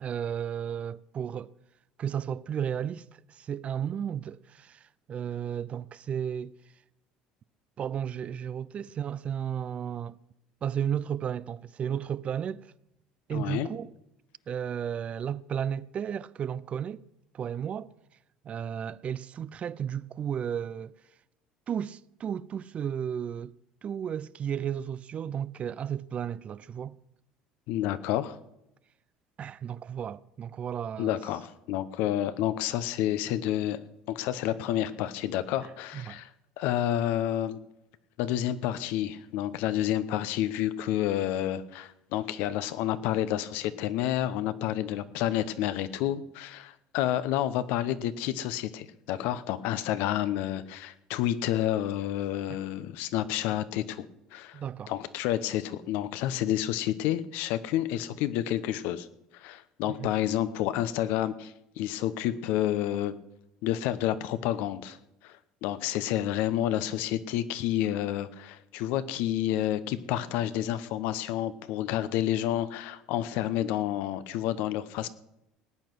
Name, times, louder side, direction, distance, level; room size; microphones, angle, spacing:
voice 1, 0.0-1.5 2.0-6.5 7.8-10.2 10.6-12.7 13.3-13.9 14.5-17.0 17.3-17.9 18.4-20.9 21.7-23.5 23.8-27.0 29.4-31.2 35.9-36.2 52.5-52.6 54.5-54.9 59.8-60.2, right 8 dB, 40° right, 0.5 m, -33 dB
voice 2, 13.3-13.7 27.7-28.4 31.0-33.8 34.1-36.3 36.6-37.6 38.2-54.1 54.3-54.6 54.9-59.1 59.3-63.1 63.6-65.0 65.2-75.1, left 12 dB, 70° left, 0.9 m, -29 dB
18.5 x 9.1 x 6.1 m
hypercardioid pair, 80°, 3 cm